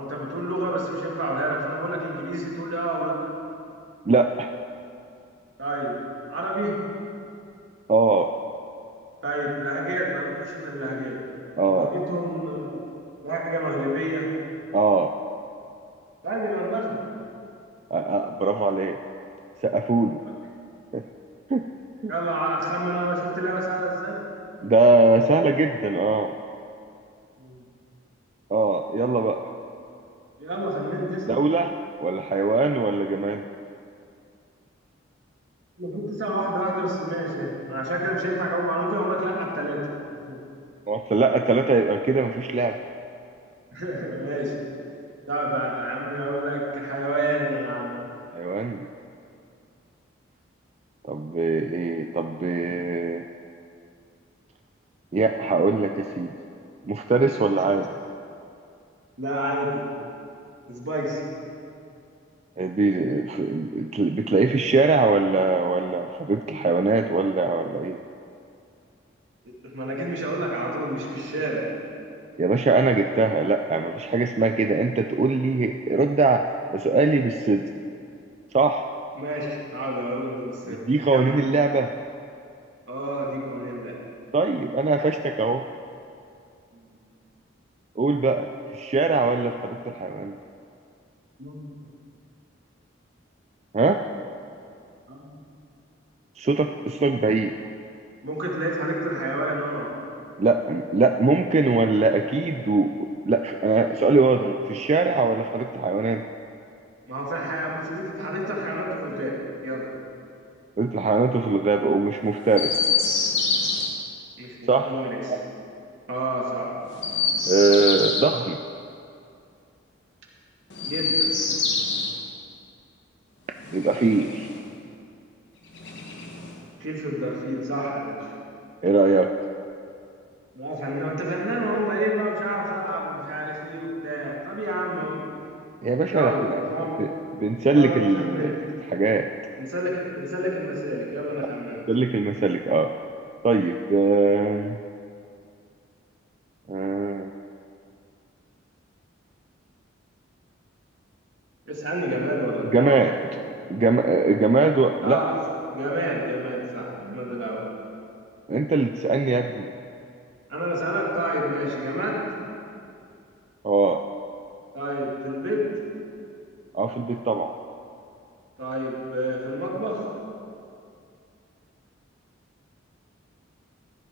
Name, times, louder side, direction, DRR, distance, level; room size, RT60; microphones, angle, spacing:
voice 1, 0.0-3.4 5.6-6.0 6.3-6.8 9.2-11.2 11.7-12.8 13.2-14.3 16.2-17.0 20.2-20.3 22.1-24.2 27.4-27.6 30.4-31.3 35.8-39.8 40.2-40.4 43.7-44.5 45.3-48.0 57.2-57.4 59.2-59.9 60.7-61.2 69.4-71.7 79.2-80.8 81.1-81.4 82.9-84.0 86.7-87.0 91.4-91.9 95.1-95.5 98.2-99.9 107.1-109.9 114.4-115.3 116.1-116.7 120.8-121.3 126.8-128.3 130.5-135.3 136.1-137.0 137.7-138.5 139.6-141.9 151.7-153.2 155.0-155.4 155.7-157.7 160.5-162.2 164.7-165.7 166.1-166.2 168.6-170.0, right 1 dB, 70° right, -3 dB, 2.6 m, -28 dB
voice 2, 4.1-4.5 7.9-8.3 11.6-11.9 14.7-15.1 17.9-19.0 19.6-20.2 20.9-21.0 21.5-21.6 22.0-22.1 24.6-26.3 28.5-29.4 31.3-31.7 32.0-33.4 40.9-42.8 48.3-48.9 51.0-53.3 55.1-56.3 56.9-57.8 62.6-68.0 72.4-77.6 78.5-78.8 80.9-81.9 84.3-85.6 88.0-90.4 93.7-94.0 96.4-97.5 100.4-106.2 110.8-112.7 114.7-115.0 115.3-115.4 117.5-118.6 123.7-124.5 128.8-129.3 135.8-136.6 137.0-137.1 137.4-138.6 138.9-139.3 141.9-142.9 143.4-144.8 146.7-147.3 152.7-153.1 153.7-155.2 158.5-159.7 163.6-164.0 166.7-167.5, right 3 dB, 35° right, 6 dB, 0.3 m, -22 dB
Chirp tweet, 112.5-113.9 116.9-118.3 120.7-122.1 123.6-124.6 125.7-126.6, left 4 dB, 60° left, 1.3 m, -26 dB
14.5 x 12.0 x 3.9 m, 2.4 s
head